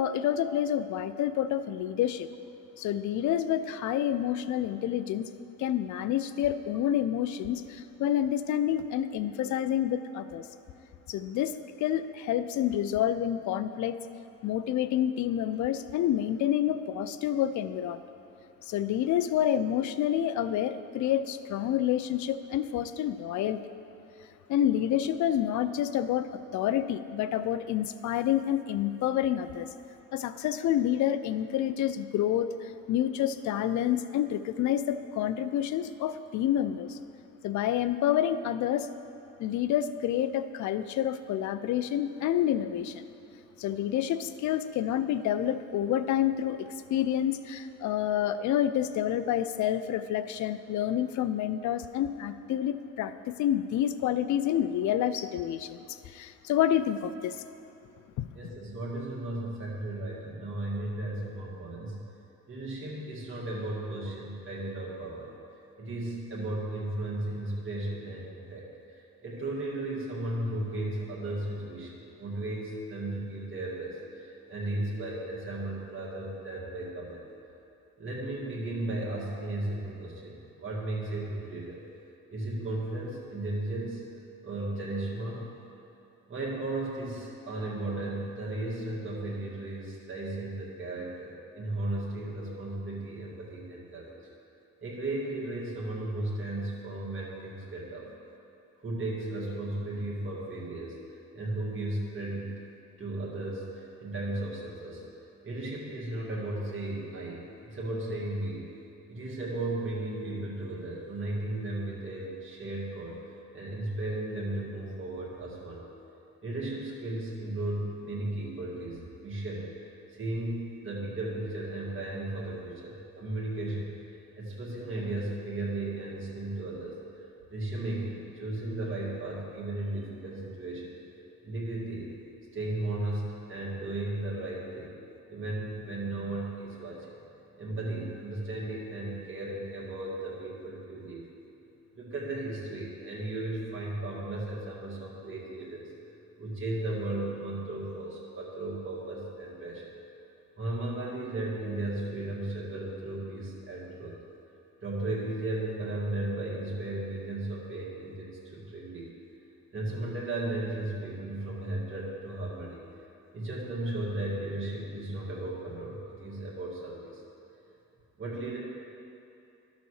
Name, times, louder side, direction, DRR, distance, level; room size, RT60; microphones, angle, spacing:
voice 1, 0.0-2.3 2.8-5.3 5.6-10.5 11.1-14.0 14.4-18.0 18.7-23.6 24.5-29.7 30.1-37.0 37.4-38.9 39.4-43.0 43.6-57.4 58.2-58.3, left 11 dB, 70° left, 12 dB, 0.5 m, -28 dB
voice 2, 58.3-62.0 62.5-65.3 65.8-77.2 78.0-81.8 82.3-84.0 84.4-85.4 86.3-94.2 94.8-98.1 98.8-101.0 101.3-102.5 103.0-105.0 105.4-108.7 109.1-113.2 113.5-115.9 116.4-127.2 127.5-130.9 131.4-132.1 132.5-134.9 135.3-137.2 137.6-141.3 141.9-145.9 146.4-149.9 150.6-154.2 154.8-159.1 159.7-162.8 163.3-167.2 168.2-168.6, right 2 dB, 40° right, -4 dB, 2.0 m, -35 dB
12.5 x 4.1 x 6.3 m, 2.8 s
cardioid pair, 90°, 30 cm